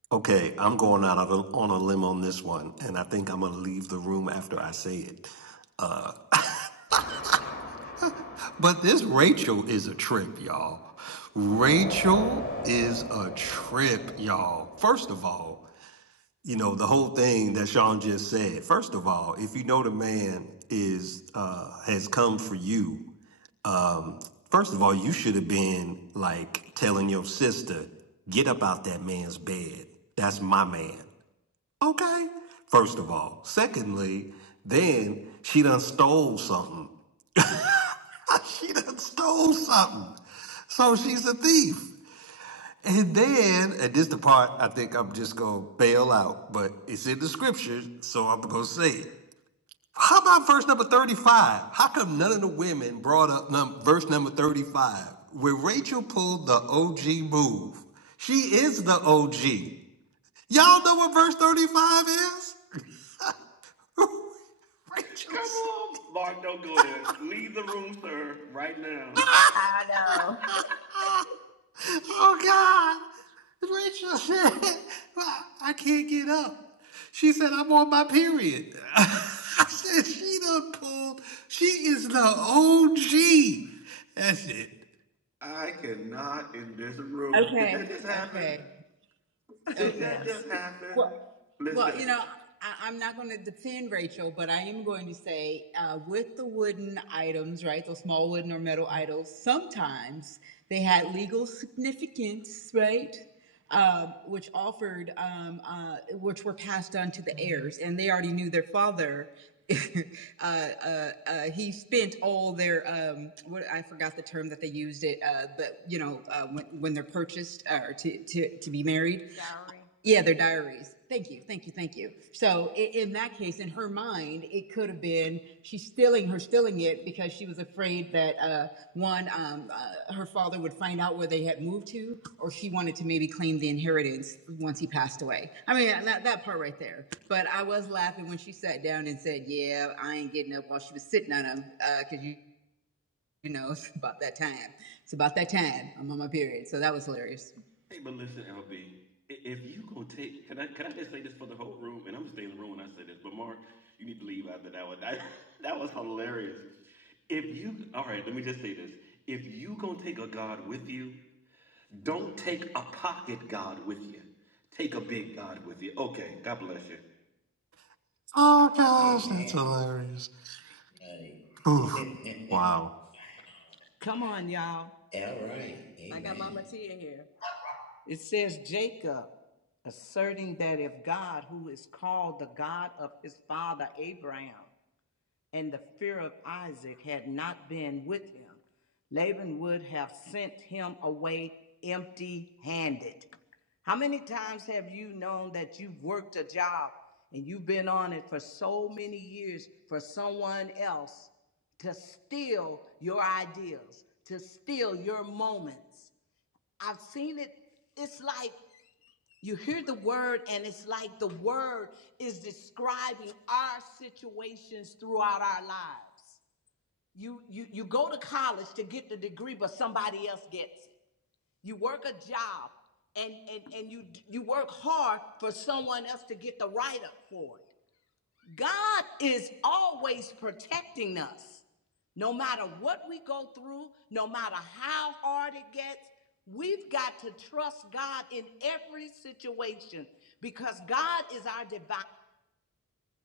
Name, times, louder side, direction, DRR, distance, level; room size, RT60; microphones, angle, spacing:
voice 1, 0.1-7.4 8.0-15.6 16.4-20.4 20.7-23.0 23.6-24.2 24.5-26.5 26.8-27.9 28.3-29.8 30.2-31.0 31.8-32.3 32.7-34.2 34.6-35.2 35.4-36.9 37.4-38.0 38.3-49.0 50.0-57.7 58.2-59.7 60.5-62.9 63.2-63.4 64.0-64.1 64.9-65.4 66.8-66.9 69.2-69.5 70.1-70.2 70.5-70.6 70.9-71.2 71.8-73.1 73.6-76.5 76.9-84.7 168.3-170.6 171.6-172.0 172.5-172.9, right 4 dB, 75° right, 10 dB, 1.2 m, -24 dB
sound 1, 6.9-10.9 11.4-15.6, left 1 dB, 45° left, 4.6 m, -37 dB
voice 2, 65.0-69.2 70.2-70.8 85.4-88.6 89.5-91.0 91.6-92.0 147.9-148.9 149.3-161.2 161.5-164.2 164.7-167.0, right 1 dB, 10° right, 0 dB, 3.2 m, -37 dB
voice 3, 69.5-70.7 71.2-71.4 89.7-90.2 119.4-119.8 174.0-174.9 176.1-177.2 178.1-179.3 179.8-184.7 185.5-188.6 189.1-191.5 191.8-193.1 193.8-196.9 197.3-201.3 201.8-204.0 204.3-205.8 206.8-207.5 208.0-208.5 209.4-216.1 217.2-220.7 221.6-222.7 223.1-227.6 228.5-231.6 232.2-236.0 236.5-240.1 240.4-242.0, left 4 dB, 70° left, 12 dB, 1.0 m, -33 dB
voice 4, 87.3-88.6 89.8-90.2 91.0-91.1 91.7-92.3 92.6-103.2 103.7-109.3 109.7-119.5 120.0-125.4 125.6-128.7 128.9-137.0 137.3-142.4 143.4-147.4, right 4 dB, 55° right, 11 dB, 0.8 m, -30 dB
voice 5, 168.6-169.6 171.0-172.6 173.1-173.8 174.1-174.3 175.1-176.6 177.4-177.8, left 1 dB, 25° left, 4 dB, 7.1 m, -41 dB
24.0 x 22.0 x 6.9 m, 0.89 s
head